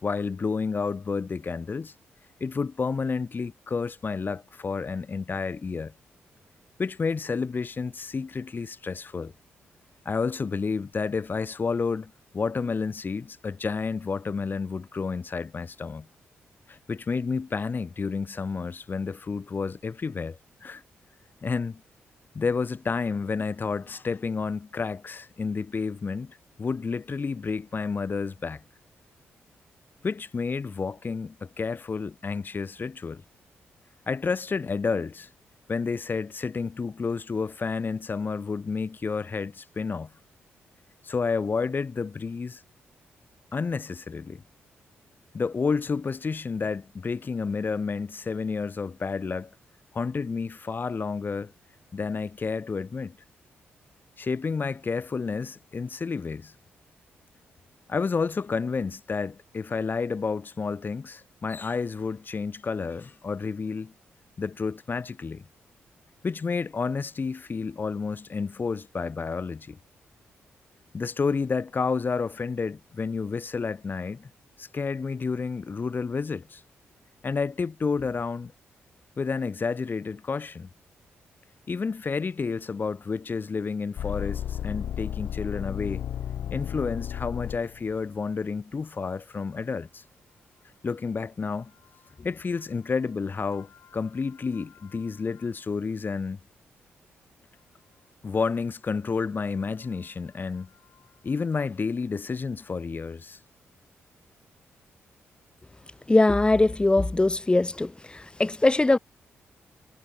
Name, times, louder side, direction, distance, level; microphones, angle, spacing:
voice 1, 0.0-1.9 2.4-5.9 6.8-9.3 10.0-16.1 16.7-20.8 21.4-21.8 22.3-28.6 30.0-33.2 34.1-35.3 35.7-40.1 41.0-42.6 43.5-44.4 45.3-49.5 49.9-51.5 51.9-53.2 54.2-56.5 57.9-63.9 64.4-65.5 66.2-69.8 70.9-74.3 74.6-76.6 77.2-78.5 79.2-80.7 81.7-86.0 86.5-90.0 90.8-91.7 92.2-96.4 98.2-100.7 101.2-103.4, left 5 dB, 45° left, 4.2 m, -30 dB
sound 1, 84.0-88.0 93.5-95.0 95.3-95.5 101.5-101.6, left 10 dB, 80° left, 5.1 m, -34 dB
voice 2, 106.1-107.9 108.4-109.0, left 2 dB, 20° left, 1.9 m, -20 dB
cardioid pair, 65°, 5 cm